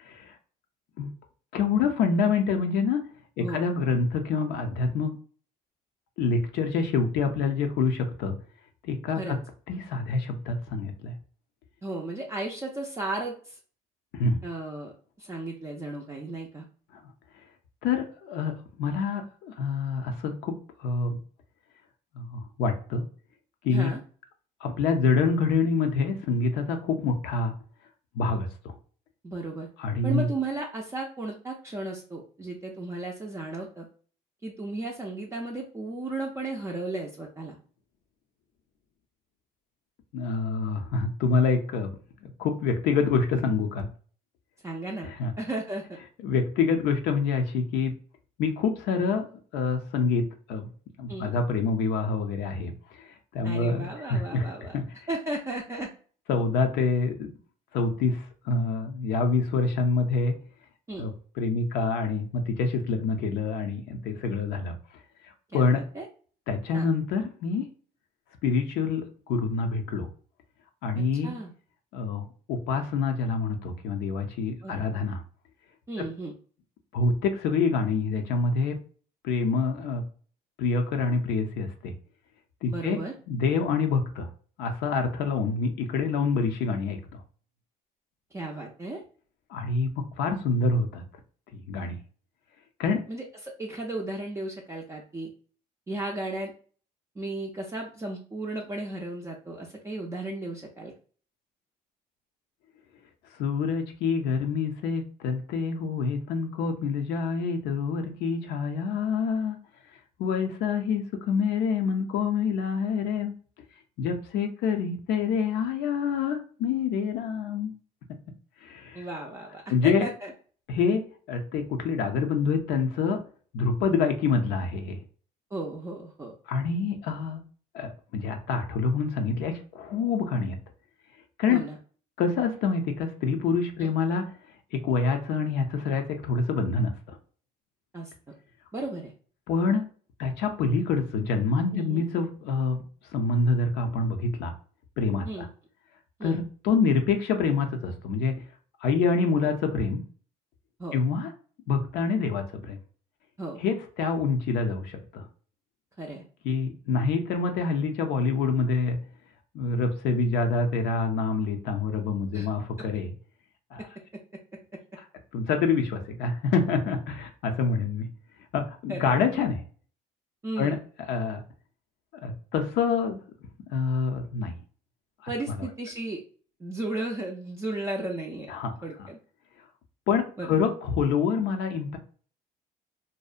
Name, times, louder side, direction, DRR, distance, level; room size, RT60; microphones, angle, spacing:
voice 1, 0.0-0.3 1.0-1.1 1.5-3.0 3.4-5.1 6.2-8.3 8.8-9.4 9.7-11.1 14.1-14.4 16.9-17.0 17.8-21.2 22.1-23.0 23.6-23.9 24.6-27.5 28.1-28.7 29.8-30.3 40.1-41.9 42.2-43.9 45.0-45.3 46.2-47.9 48.4-49.3 49.5-50.2 50.5-50.7 51.0-52.7 53.0-54.8 56.3-57.3 57.7-60.4 61.0-61.1 61.4-64.7 65.5-65.8 66.5-67.7 68.4-70.1 70.8-71.3 71.9-75.2 76.9-78.8 79.2-80.0 80.6-81.9 82.6-83.0 83.3-84.3 84.6-87.2 89.5-91.0 91.5-92.0 92.8-93.0 103.3-109.6 110.2-113.3 114.0-117.7 118.6-119.0 119.7-120.1 120.7-123.2 123.5-125.0 126.5-127.4 127.7-130.6 131.4-131.6 132.2-134.2 134.7-137.2 139.5-139.9 140.2-142.8 143.1-144.5 145.0-145.5 146.2-148.4 148.8-150.0 150.9-151.3 151.7-152.8 153.6-155.2 156.4-159.0 159.5-163.1 163.7-163.9 165.0-165.1 165.3-168.1 168.5-169.6 170.6-170.8 171.1-171.4 172.2-173.2 173.7-174.6 178.5-178.8 180.1-182.0, left 4 dB, 80° left, 4 dB, 0.5 m, -26 dB
voice 2, 11.8-13.6 14.4-14.9 15.2-16.6 23.7-24.0 29.2-29.7 30.0-33.9 34.4-37.6 44.6-45.1 45.4-45.8 51.1-51.3 53.4-54.8 55.1-55.9 60.9-61.0 65.5-66.1 66.7-66.9 71.2-71.5 74.6-74.9 75.9-76.3 82.7-83.1 88.3-89.0 93.1-93.2 93.6-95.3 95.9-96.5 97.2-100.9 118.9-120.3 125.5-126.3 131.5-131.8 133.8-133.9 137.9-138.1 138.7-139.1 141.7-142.1 145.2-145.5 146.2-146.4 150.8-151.0 153.4-153.6 156.0-156.2 162.3-162.5 168.9-169.4 170.4-170.8 175.3-176.2 176.6-178.5 178.8-179.2 180.4-180.6, right 2 dB, 15° right, 0 dB, 0.4 m, -34 dB
2.6 x 2.1 x 2.3 m, 0.43 s
cardioid pair, 110°, 17 cm